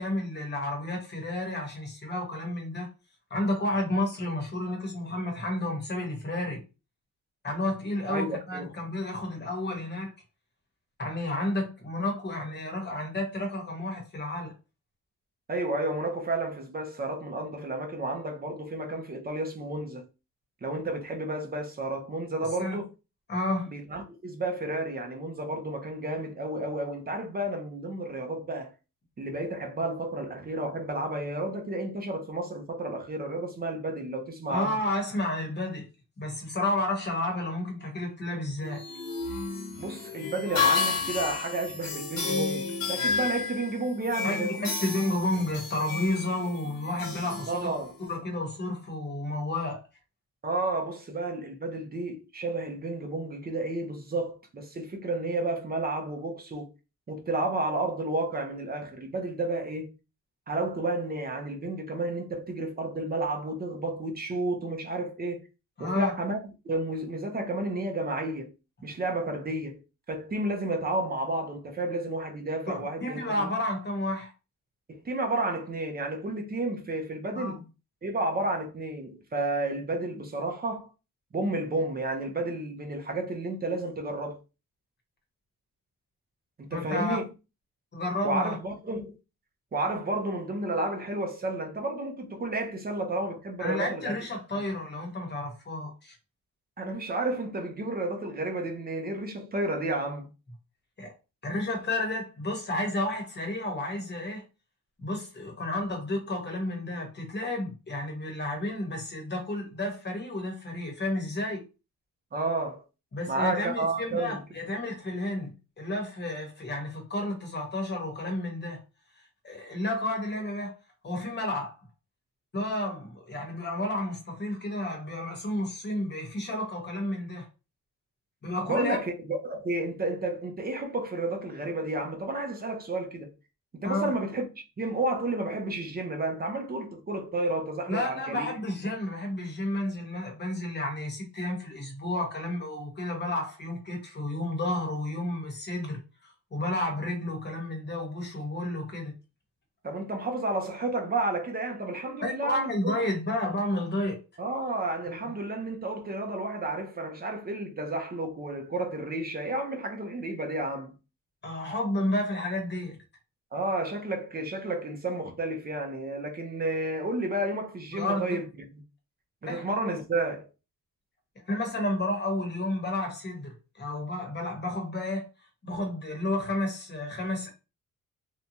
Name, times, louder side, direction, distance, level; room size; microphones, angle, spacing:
voice 1, 0.0-2.9 3.3-6.6 7.4-10.1 11.0-14.5 22.6-22.8 23.3-23.7 34.5-35.9 36.2-38.8 44.2-44.5 44.8-47.7 48.1-49.8 65.8-66.1 72.7-74.3 77.3-77.6 86.7-87.2 87.9-88.6 93.6-96.2 101.0-101.1 101.4-104.4 105.0-111.6 113.1-118.8 119.2-120.8 121.0-121.7 122.5-127.5 128.4-129.0 133.8-134.1 137.9-149.1 152.2-154.2 155.1-155.3 161.4-163.0 167.9-168.4 169.5-169.7 171.5-175.3 175.6-177.5, left 1 dB, 30° left, 1.0 m, -31 dB
voice 2, 8.1-8.7 15.5-20.1 20.6-22.9 23.7-28.7 29.2-34.8 39.8-44.8 47.5-48.0 50.4-56.7 57.1-59.9 60.5-65.5 65.8-66.4 66.6-68.5 68.8-69.8 70.1-73.3 74.9-77.6 78.0-80.9 81.3-84.4 86.6-87.3 88.2-89.2 89.7-94.2 94.5-94.6 96.8-100.3 112.3-112.8 113.3-114.4 128.6-133.3 133.7-134.4 134.8-138.5 149.8-153.0 154.4-160.9 163.5-168.8 169.4-170.5, right 2 dB, 30° right, 0.5 m, -31 dB
sound 1, 38.6-48.2, left 5 dB, 85° left, 1.2 m, -31 dB
2.7 x 2.2 x 2.7 m
cardioid pair, 120°, 34 cm